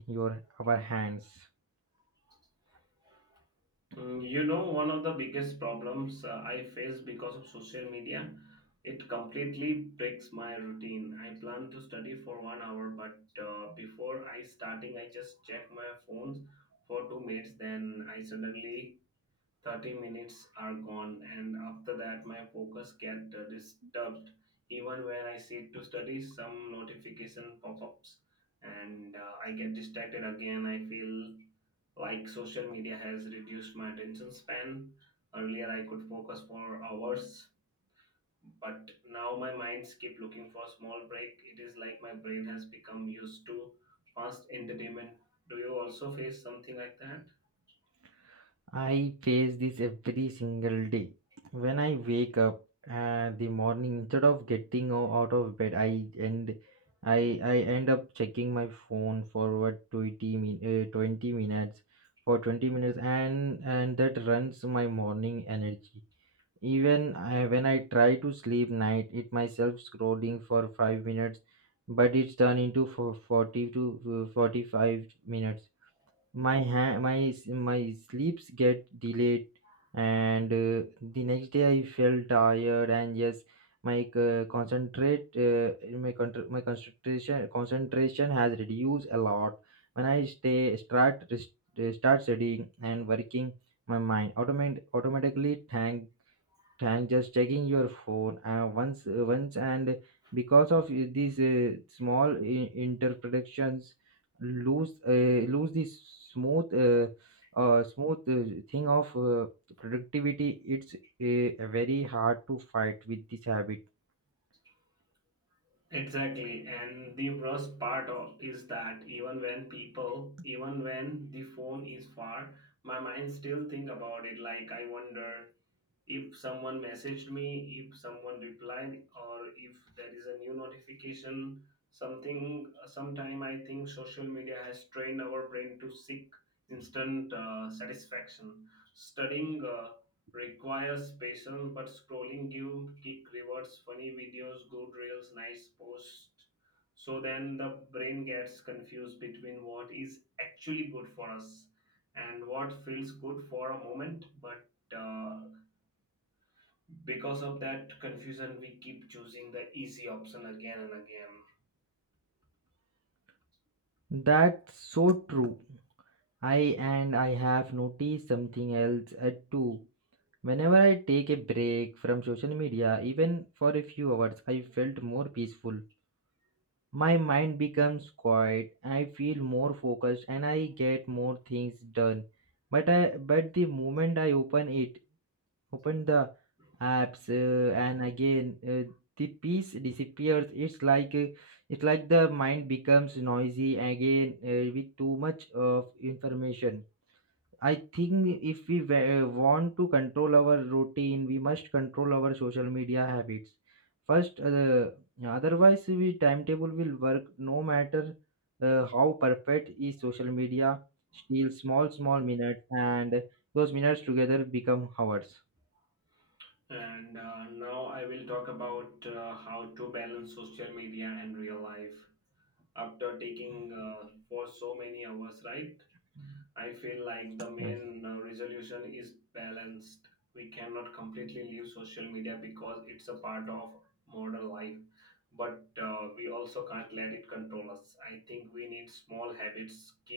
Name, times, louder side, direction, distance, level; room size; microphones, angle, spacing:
voice 1, 0.0-1.5 48.3-48.4 48.7-51.1 51.5-52.6 52.9-56.6 57.0-61.7 62.3-65.8 66.6-71.4 71.9-75.6 76.3-79.4 79.9-83.4 83.8-89.5 90.0-91.4 91.8-93.5 93.9-96.1 96.8-100.0 100.3-103.9 104.4-107.1 107.5-109.5 109.8-113.8 164.1-165.6 166.4-169.8 170.4-175.8 176.9-182.2 182.7-184.9 185.8-186.3 186.8-188.9 189.2-196.8 197.6-203.4 204.1-204.9 205.2-208.1 208.6-210.8 211.3-213.2 213.5-215.4 226.2-226.4 227.6-227.7, right 3 dB, 80° right, 0.9 m, -28 dB
voice 2, 3.0-3.4 3.9-16.6 16.9-19.0 19.6-24.4 24.7-28.1 28.6-31.5 32.0-37.5 38.4-43.8 44.2-45.2 45.5-47.3 115.9-125.5 126.1-131.7 132.0-136.4 136.7-140.0 140.3-146.3 147.0-151.7 152.1-154.6 154.9-155.7 156.9-161.5 216.4-222.1 222.7-225.8 226.2-230.0 230.3-240.1, equal, 20° right, 2.8 m, -40 dB
9.7 x 3.8 x 6.2 m
head